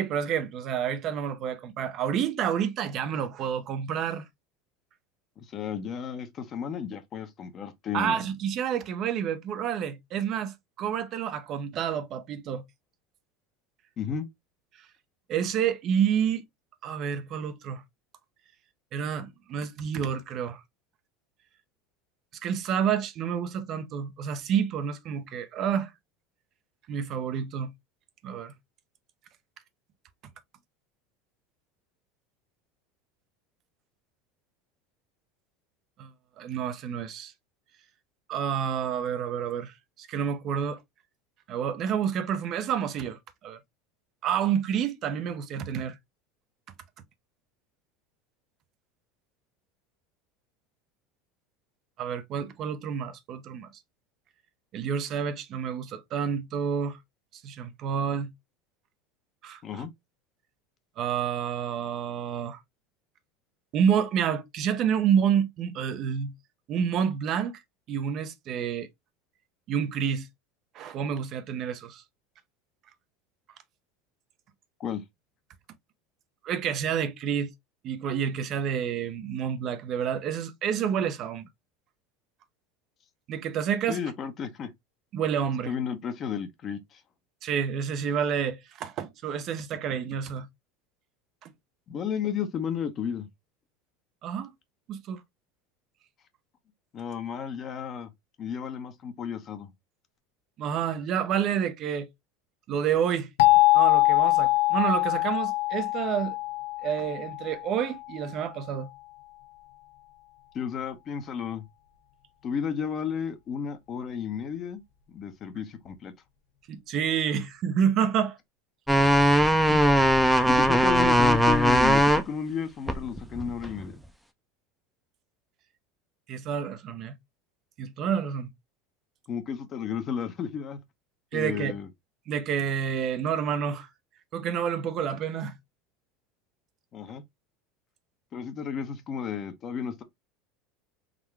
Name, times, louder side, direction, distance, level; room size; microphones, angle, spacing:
voice 1, 0.0-4.3 7.9-12.6 15.3-16.4 16.8-17.8 18.9-20.6 22.4-25.9 26.9-27.7 28.2-28.5 36.0-37.3 38.3-40.8 41.5-43.6 44.2-46.0 52.0-53.7 54.7-57.0 57.4-58.3 59.4-59.8 61.0-62.6 63.7-66.3 66.7-67.6 67.9-68.9 69.7-70.3 70.7-72.0 76.4-77.5 77.8-81.5 83.3-84.0 85.1-85.7 87.4-90.5 91.4-91.5 94.2-94.5 94.9-95.2 100.6-102.1 102.7-103.3 103.7-106.4 106.8-108.9 116.7-118.4 126.3-127.2 127.8-128.5 131.3-131.8 132.3-133.9 134.3-135.6, right 8 dB, 50° right, 0.6 m, -29 dB
voice 2, 5.5-8.2 14.0-14.3 59.6-59.9 74.8-75.0 83.9-84.7 85.7-87.0 91.9-93.3 96.9-98.1 98.4-99.7 110.5-111.6 112.4-114.8 115.1-116.1 119.7-119.8 120.5-124.0 129.3-130.8 131.3-131.9 136.9-137.2 138.3-140.0, left 7 dB, 40° left, 0.8 m, -33 dB
sound 1, 103.4-108.1, left 20 dB, 75° left, 0.4 m, -23 dB
cut split blow dandelion, 118.9-122.2 122.9-123.9, equal, ahead, 0.5 m, -20 dB
3.7 x 2.2 x 3.2 m
supercardioid pair, 100°, 0 cm